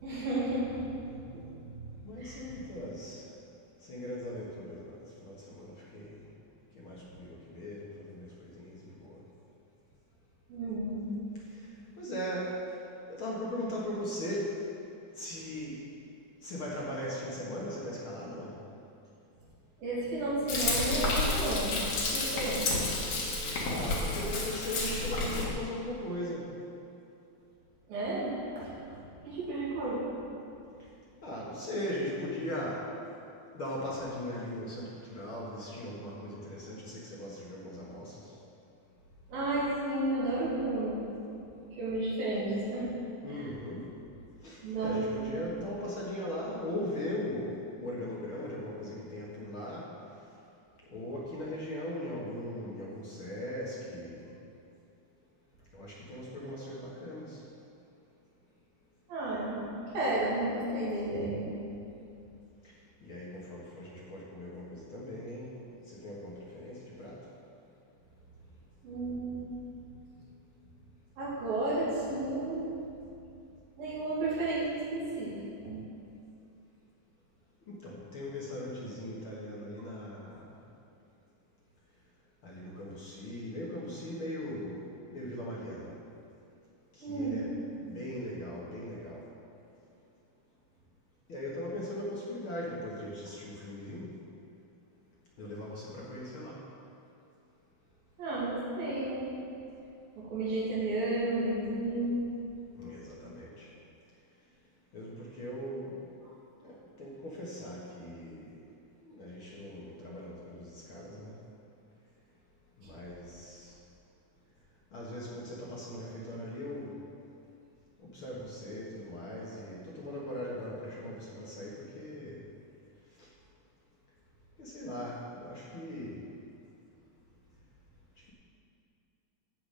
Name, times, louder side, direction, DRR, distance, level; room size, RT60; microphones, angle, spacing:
voice 1, 0.0-0.8 1.1-1.5 2.1-2.6 10.5-11.2 19.8-21.8 22.1-22.8 27.9-28.7 29.2-30.1 39.3-41.1 41.7-42.9 43.3-43.5 44.6-45.1 59.1-59.6 59.9-61.6 68.8-69.5 71.2-72.7 73.8-75.9 87.0-87.4 98.2-99.3 100.2-102.2, right 2 dB, 85° right, -8 dB, 4.4 m, -32 dB
voice 2, 2.0-3.2 3.8-6.2 6.7-9.2 11.5-11.7 12.0-12.6 13.1-14.6 15.2-15.8 16.4-18.6 23.6-26.5 31.2-32.9 33.5-38.3 43.2-43.9 44.4-49.9 50.9-54.3 55.7-57.4 62.6-62.7 63.0-65.6 65.9-67.2 77.7-80.5 82.4-84.8 85.1-85.9 86.9-87.5 87.8-89.3 91.3-94.2 95.4-96.6 102.7-103.7 104.9-106.0 106.6-108.5 109.0-111.4 112.8-113.7 114.9-117.0 118.0-122.4 123.2-123.3 124.6-126.2, left 1 dB, 50° left, -5 dB, 1.8 m, -39 dB
Frying (food), 20.5-25.5, left 2 dB, 65° left, 3.1 m, -31 dB
14.0 x 4.9 x 8.3 m, 2.6 s
omnidirectional pair, 4.0 m